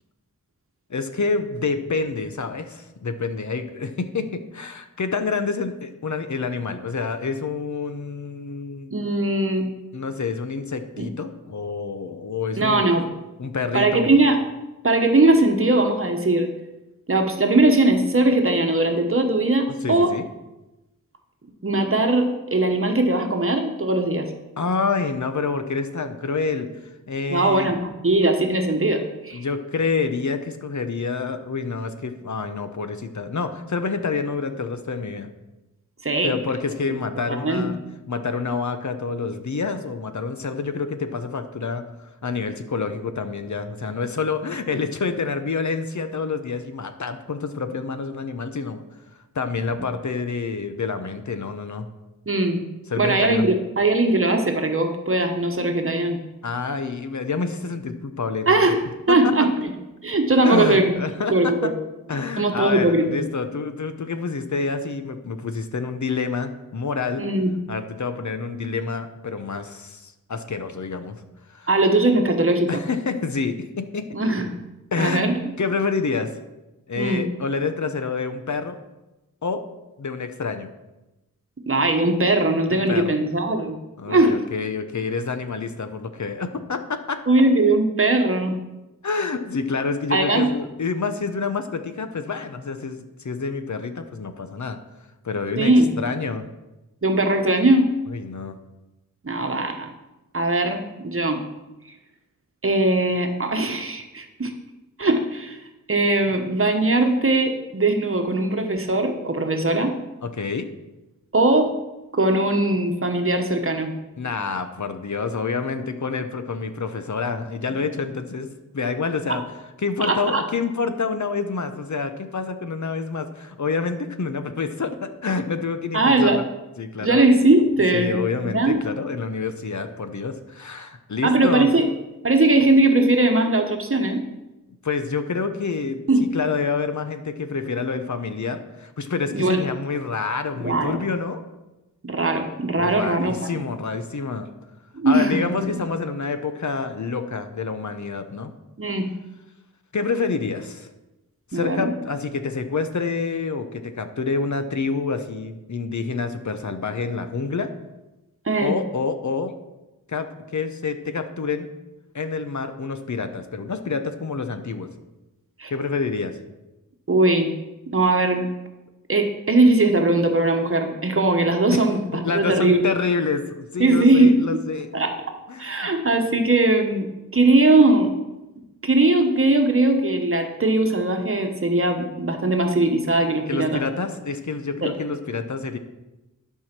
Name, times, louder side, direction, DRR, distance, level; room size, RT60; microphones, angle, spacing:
voice 1, 0.9-8.9 9.9-12.8 13.4-14.1 19.8-20.2 24.6-26.7 27.1-27.7 29.3-35.3 36.2-37.8 38.1-41.9 42.2-48.8 49.3-51.9 52.9-53.5 56.4-58.6 59.1-59.5 60.4-61.7 62.1-67.2 67.7-71.2 71.5-71.7 72.7-74.1 74.9-75.2 75.6-76.4 76.9-78.8 79.4-79.6 80.0-80.7 82.7-83.2 84.0-87.2 89.0-94.8 95.2-96.5 98.1-98.6 110.2-110.7 114.2-118.5 118.7-119.4 119.8-126.5 126.8-127.2 127.9-131.7 134.8-136.0 136.3-141.4 142.8-144.5 145.0-148.5 149.9-150.9 151.5-157.7 158.6-159.5 160.1-161.7 162.1-164.9 165.7-166.4 171.7-171.9 172.2-174.9 175.5-175.8 183.5-185.8, left 4 dB, 60° left, 9 dB, 0.9 m, -27 dB
voice 2, 8.9-9.7 11.0-11.1 12.5-13.1 13.7-14.4 14.8-16.5 17.1-20.1 21.6-24.3 27.3-29.4 36.0-36.3 37.3-37.7 52.3-52.6 53.0-56.2 58.5-58.8 59.1-59.7 60.0-60.9 61.3-61.7 62.4-63.2 67.2-67.5 71.7-72.8 74.1-74.5 75.0-75.3 77.0-77.2 81.7-83.8 84.1-84.4 87.3-88.6 90.1-90.5 95.6-96.0 97.0-97.9 99.2-99.9 100.3-101.4 102.6-104.5 105.0-105.6 105.9-109.9 111.3-111.7 112.1-113.9 119.3-119.4 120.0-120.4 125.9-126.4 127.0-128.2 128.4-128.8 131.2-131.9 132.2-134.2 136.1-136.3 139.3-139.6 140.6-141.0 142.0-143.6 144.9-145.7 148.8-149.1 151.5-151.9 158.5-158.8 165.6-165.7 167.1-167.5 167.9-168.5 169.1-172.8 173.8-174.6 174.9-175.1 175.6-178.1 178.6-183.8 184.8-184.9, right 2 dB, 40° right, 4 dB, 1.1 m, -20 dB
11.5 x 4.8 x 6.0 m, 1.0 s
wide cardioid pair, 80°, 33 cm